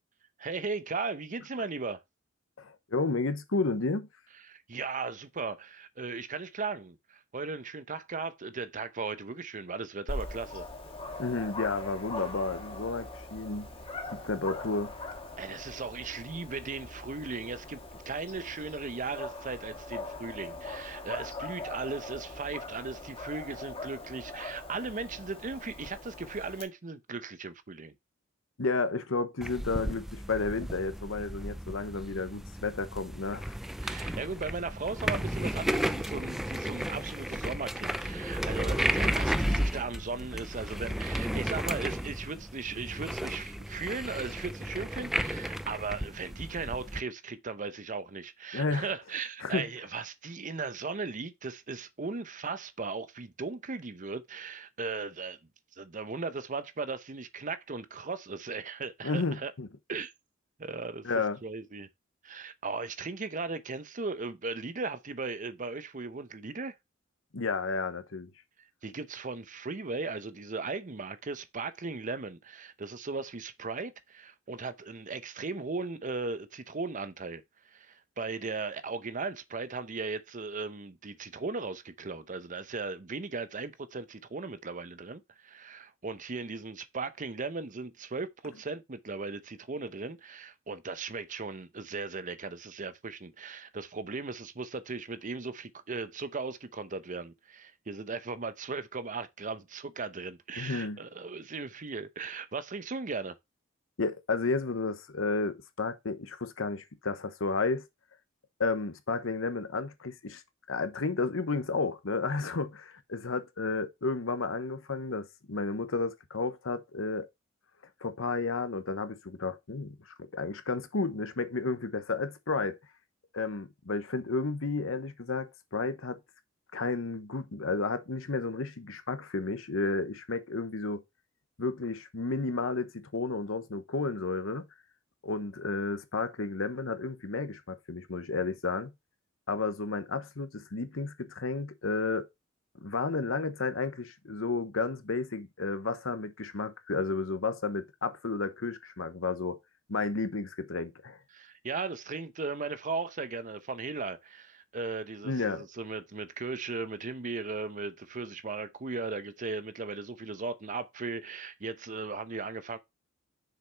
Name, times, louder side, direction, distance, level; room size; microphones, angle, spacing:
voice 1, 0.4-2.0 4.5-10.7 15.4-27.9 33.8-55.4 55.8-59.5 59.9-60.1 60.6-61.9 62.2-66.7 68.8-103.3 151.3-162.8, right 4 dB, 40° right, 0.7 m, -37 dB
voice 2, 2.6-4.1 11.2-13.7 14.1-14.9 28.6-33.5 48.5-48.9 49.4-49.7 59.0-59.7 61.0-61.4 67.3-68.3 100.6-101.0 104.0-107.8 108.6-110.4 110.7-117.3 118.0-122.8 123.3-126.2 126.7-131.0 131.6-134.6 135.2-138.9 139.5-142.3 142.8-149.6 149.9-151.2 155.2-155.7, left 3 dB, 85° left, 1.0 m, -32 dB
Dog, 10.1-26.6, left 2 dB, 30° left, 1.5 m, -41 dB
sound 1, 29.4-47.0, equal, ahead, 0.4 m, -33 dB
6.6 x 4.9 x 4.5 m
head